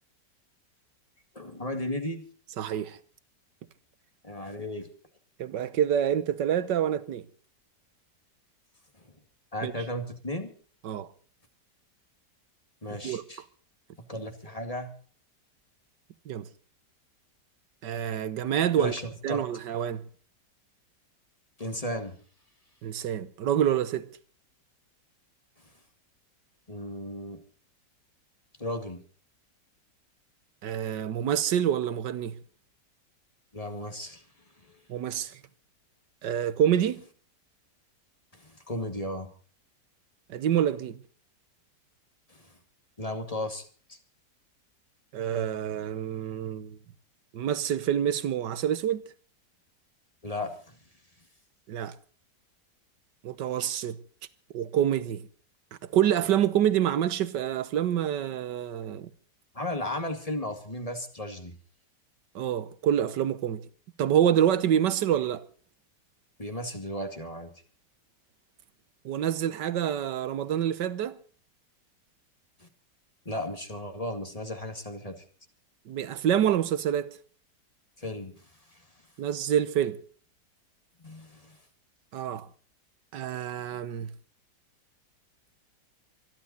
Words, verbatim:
محمد هنيدي. صحيح. يعني يبقى كده انت ثلاثة وانا اتنين. انا ماشي. تلاتة وانت اتنين. اه ماشي. دورك. افكر لك في حاجة. يلا. آه جماد ولا ماشي انسان ولا فكرت. حيوان؟ انسان. انسان. راجل ولا ست؟ مم، راجل. آه ممثل ولا مغني؟ لا ممثل. ممثل. آه كوميدي. كوميدي اه. قديم ولا جديد؟ لا متوسط. آه ممثل فيلم اسمه عسل اسود؟ لا. لا. متوسط وكوميدي. كل افلامه كوميدي، ما عملش في افلام اه عمل عمل فيلم او فيلمين بس تراجيدي. آه، كل افلامه كوميدي. طب هو دلوقتي بيمثل ولا لا؟ بيمثل دلوقتي اه عادي. ونزل حاجة رمضان اللي فات ده؟ لا مش في رمضان، بس نزل حاجة السنة اللي فاتت. بافلام ولا مسلسلات؟ فيلم. نزل فيلم. اه, آم.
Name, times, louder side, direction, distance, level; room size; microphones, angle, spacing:
voice 1, 1.4-2.2 4.2-4.9 9.5-10.5 12.8-13.4 14.1-14.9 18.8-19.4 21.6-22.2 26.7-27.4 28.6-29.0 33.5-34.2 34.6-34.7 38.3-39.3 42.3-42.5 43.0-44.0 50.2-50.7 59.5-61.6 66.4-67.5 72.6-72.7 73.3-75.2 78.0-78.4 78.7-78.8 81.0-81.6 83.7-83.8, left 1 dB, 20° left, 2.1 m, -35 dB
voice 2, 2.6-3.0 5.4-7.2 9.6-9.7 10.8-11.1 13.0-13.2 16.3-16.5 17.8-18.9 19.2-20.0 22.8-24.1 30.6-32.4 34.9-35.3 36.2-37.0 40.3-41.0 45.1-46.8 47.3-49.0 51.7-51.9 53.2-54.0 54.5-55.2 55.9-59.1 62.3-63.6 64.0-65.4 69.0-71.2 75.9-77.1 79.2-80.0 82.1-82.5 83.1-84.1, right 10 dB, 85° right, 1.6 m, -27 dB
25.5 x 11.5 x 4.0 m
omnidirectional pair, 1.8 m